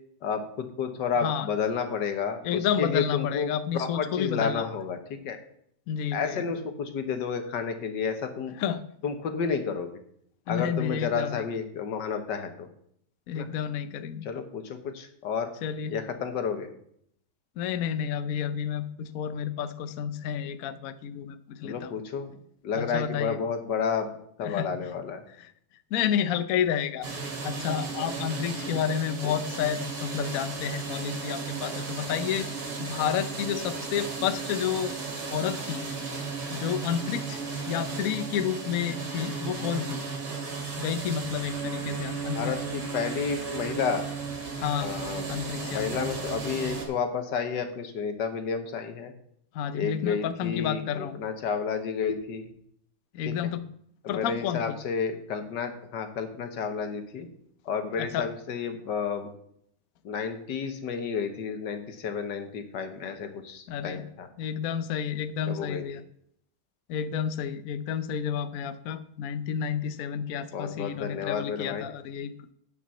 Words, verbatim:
आप खुद को थोड़ा हाँ, बदलना पड़ेगा। एकदम उसके लिए बदलना तुमको पड़ेगा, अपनी सोच प्रॉपर को भी चीज लाना बदलना होगा, पड़ेगा। ठीक है। जी जी। ऐसे नहीं उसको कुछ भी दे दोगे खाने के लिए, ऐसा तुम तुम खुद भी नहीं करोगे अगर नहीं नहीं, तुम्हें जरा एकदम सा नहीं भी एक मानवता है तो, है ना। एकदम नहीं करेंगे। चलो पूछो कुछ और, चलिए। या खत्म करोगे? नहीं नहीं नहीं, अभी अभी मैं कुछ और, मेरे पास क्वेश्चंस हैं एक आध, बाकी वो मैं पूछ चलो लेता हूँ। पूछो। लग रहा अच्छा है कि बड़ा बताइए। बहुत बड़ा सवाल आने वाला है। नहीं नहीं, हल्का ही रहेगा। अच्छा, आप अंतरिक्ष के बारे में बहुत शायद मतलब जानते हैं, नॉलेज भी आपके पास है, तो बताइए, भारत की जो सबसे फर्स्ट जो औरत थी, जो अंतरिक्ष यात्री के रूप में थी, वो कौन थी? गई थी मतलब एक तरीके से भारत अंतरिक्ष। की पहली महिला, हाँ, अ, अंतरिक्ष महिला यात्री। में तो अभी एक तो वापस आई है, अपनी सुनीता विलियम्स आई है। हाँ जी, एक लेकिन मैं गई प्रथम की बात थी कर रहा हूँ। कल्पना चावला जी गई थी। ठीक एकदम, है। तो तो प्रथम मेरे कौन हिसाब थी? से कल्पना, हाँ कल्पना चावला जी थी। और मेरे अच्छा। हिसाब से ये नाइन्टीज में ही गई थी, नाइन्टी सेवन नाइन्टी फाइव में ऐसे कुछ अरे, टाइम था एकदम सही, एकदम जब वो सही गई भैया। थी। एकदम सही, एकदम सही जवाब है आपका। नाइनटीन नाइनटी सेवन के बहुत आसपास ही बहुत इन्होंने धन्यवाद ट्रेवल मेरे किया भाई। था, और यही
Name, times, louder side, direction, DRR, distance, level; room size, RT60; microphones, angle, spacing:
voice 1, 0.2-5.4 6.1-8.6 9.0-9.9 10.5-12.7 13.4-13.5 14.2-15.5 15.9-16.7 21.6-22.3 22.6-25.2 29.2-29.3 42.3-44.0 44.8-45.3 45.6-49.1 49.7-52.5 53.3-53.5 54.0-57.3 57.7-59.3 60.1-64.3 65.5-65.8 70.5-71.8, left 6 dB, 85° left, 7 dB, 1.8 m, -31 dB
voice 2, 2.4-4.6 5.9-6.4 8.6-8.8 10.5-11.4 13.3-14.3 15.6-16.0 17.6-21.9 22.7-23.4 24.4-24.9 25.4-25.5 25.9-27.1 27.4-32.5 32.8-34.9 35.3-35.8 36.5-37.4 37.7-40.0 40.8-42.8 44.6-44.9 45.3-46.0 49.5-51.2 53.1-53.6 54.1-54.8 58.0-58.3 63.7-64.1 64.4-66.0 66.9-72.5, left 8 dB, 65° left, 11 dB, 1.0 m, -30 dB
sound 1, 27.0-46.9, right 4 dB, 85° right, 2.9 m, -35 dB
8.8 x 6.1 x 7.0 m, 0.68 s
omnidirectional pair, 1.8 m